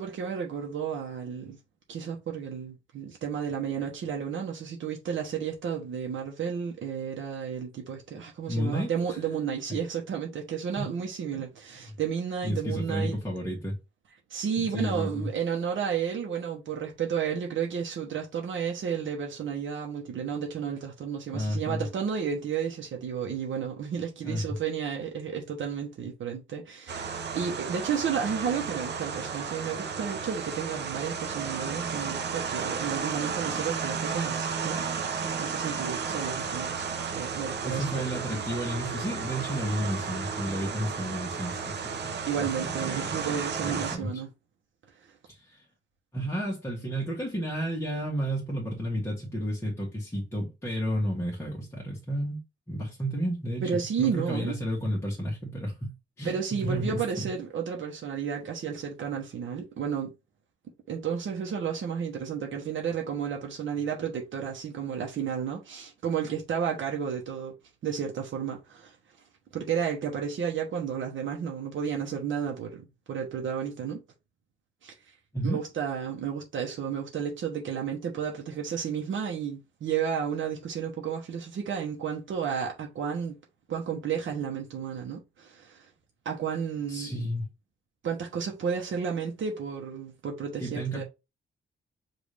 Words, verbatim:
Porque me recordó al... Quizás porque el, el tema de la medianoche y la luna, no sé si tuviste la serie esta de Marvel, eh, era el tipo este, ah, ¿cómo se ¿Moon llama? The Knight? Moon, The Moon Knight, sí, exactamente, es que suena muy similar. The Mi Midnight, The Moon esquizofrénico Knight. favorito. Sí, Sí, sí, bueno, sí. en honor a él, bueno, por respeto a él, yo creo que su trastorno es el de personalidad múltiple. No, de hecho no, el trastorno se llama así, se llama Ajá, trastorno de identidad disociativo. Y bueno, y la ajá. esquizofrenia es, es- es totalmente diferente. Y de hecho eso es algo que me gusta del personaje. Me gusta el hecho de que tenga varias personalidades. Y me gusta que en algún momento nosotros la dejemos existir. No sé si tuviste eh, me Ese refiero fue el atractivo al inicio. Sí, de hecho lo vi en el cine. Lo vi cuando estaba en el cine, sí, sí. igualmente. Disfruto de esa misma semana. Ajá, hasta el final. Creo que al final ya más por la parte de la mitad se pierde ese toquecito, pero no me deja de gustar. Está bastante bien, de Pero hecho. sí, No creo que vayan a ¿no? hacer algo con el personaje, pero, Pero sí, pero me volvió a gusta. aparecer otra personalidad casi al cercana al final. Bueno, entonces eso lo hace más interesante, que al final era como la personalidad protectora, así como la final, ¿no? Como el que estaba a cargo de todo, de cierta forma. Porque era el que aparecía ya cuando las demás no, no podían hacer nada por, por el protagonista, ¿no? Me Ujú. gusta, me gusta eso, me gusta el hecho de que la mente pueda protegerse a sí misma y llega a una discusión un poco más filosófica en cuanto a, a cuán, cuán compleja es la mente humana, ¿no? A cuán, Sí. cuántas cosas puede hacer la mente por, por Y tan, cap- protegerte.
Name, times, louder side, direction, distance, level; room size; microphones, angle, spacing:
voice 1, 0.0-1.6 1.9-13.2 14.3-38.0 38.3-38.4 42.3-44.3 53.6-54.6 56.2-60.1 60.9-67.5 67.8-68.9 69.5-74.0 74.8-75.1 75.4-83.4 83.7-85.9 86.2-87.1 88.0-91.0, right 7 dB, 75° right, 1.0 m, -32 dB
voice 2, 8.5-9.2 9.7-9.8 10.8-10.9 11.3-11.4 12.4-13.8 14.6-15.3 21.3-21.9 24.2-24.4 37.6-42.1 42.4-43.2 43.6-44.2 45.3-45.6 46.1-52.4 52.7-57.3 75.3-75.6 86.9-87.5 90.6-91.0, equal, 15° left, 1.3 m, -32 dB
sound 1, 26.9-44.0, right 6 dB, 60° right, 0.7 m, -33 dB
5.2 x 2.6 x 3.3 m
wide cardioid pair, 170°, 20 cm